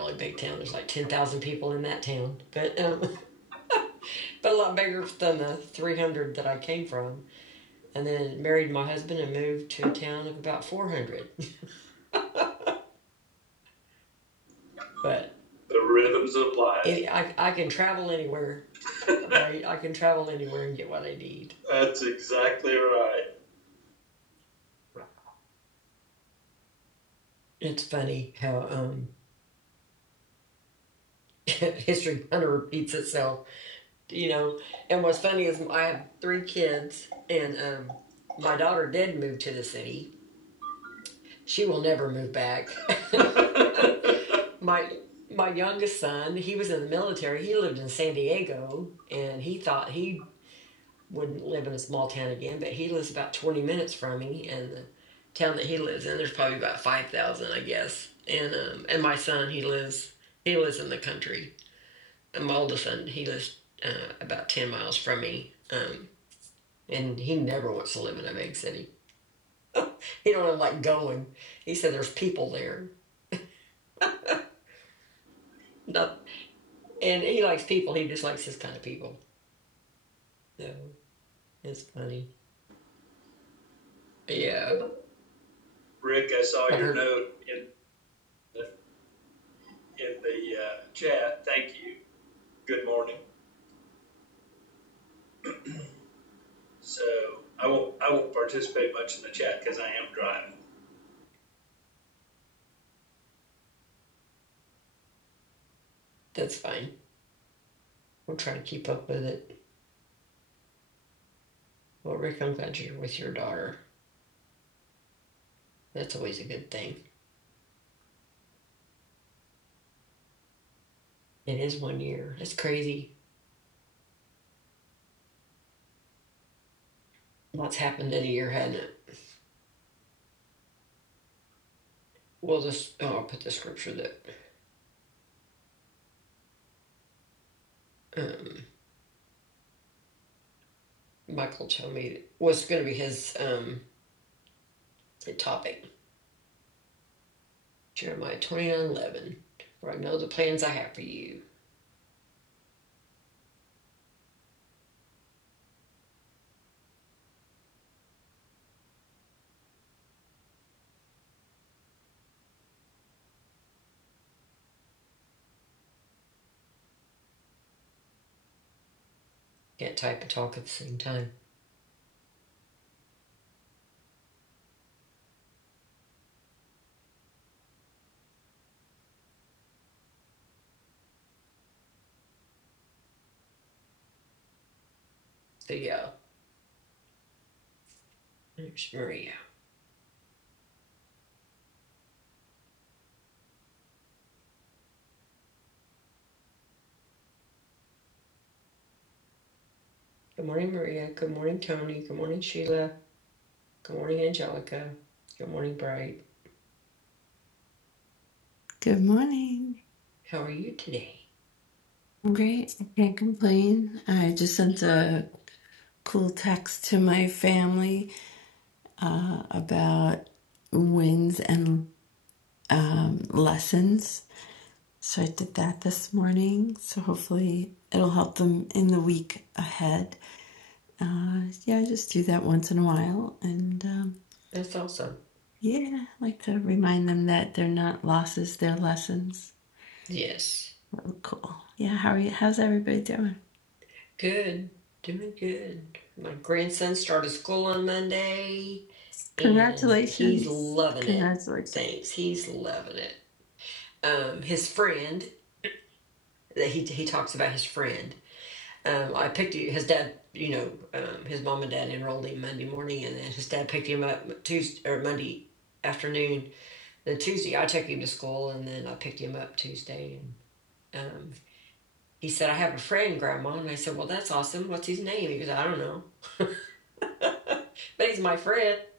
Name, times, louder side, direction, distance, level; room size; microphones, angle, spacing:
voice 1, 0.0-3.2 3.7-7.6 7.9-12.7 15.0-15.3 16.8-18.6 19.3-21.5 24.9-25.0 27.6-29.1 31.5-33.8 34.1-37.9 38.4-40.1 41.2-43.2 43.7-43.8 44.6-45.0 45.3-50.2 50.5-50.7 51.1-54.9 55.3-60.1 60.5-61.5 61.8-62.1 62.3-63.5 63.8-66.1 66.9-68.8 69.7-72.9 73.3-73.4 74.0-74.4 74.7-74.9 75.9-76.5 77.0-79.1 80.6-80.9 81.6-82.2 84.3-84.8 86.7-86.9 106.3-106.9 108.3-109.4 112.0-113.8 115.9-116.9 121.5-123.0 127.5-129.3 132.4-134.5 138.2-138.6 141.3-143.8 145.2-145.8 148.0-149.3 149.8-151.4 169.8-171.3 185.7-186.1 188.6-189.4 200.4-202.9 203.9-204.9 205.4-206.2 210.3-211.2 234.5-235.1 240.1-240.7 243.9-244.7 245.0-245.9 246.2-249.1 249.4-251.2 251.7-253.1 253.6-255.3 255.6-255.7 256.6-265.4 265.8-270.3 270.9-271.4 272.2-276.8 277.0-278.7, right 2 dB, 40° right, 1.1 m, -30 dB
voice 2, 14.7-15.1 15.7-16.9 18.8-19.4 21.6-23.2 38.4-38.5 40.3-41.1 42.7-43.2 43.5-44.4 76.8-77.0 84.7-84.9 86.0-87.2 87.5-87.6 88.5-88.7 90.0-91.9 92.7-93.2 95.4-95.9 96.8-100.9, right 2 dB, 70° right, 2.0 m, -27 dB
voice 3, 208.8-209.8 212.2-212.7 213.0-215.3 216.1-218.4 219.0-220.2 220.7-221.8 222.7-224.6 225.0-230.5 231.0-234.1 235.6-239.4 239.8-240.0 241.2-243.4 249.4-250.5 251.1-251.8, left 4 dB, 85° left, 0.6 m, -26 dB
9.6 x 3.3 x 3.3 m
head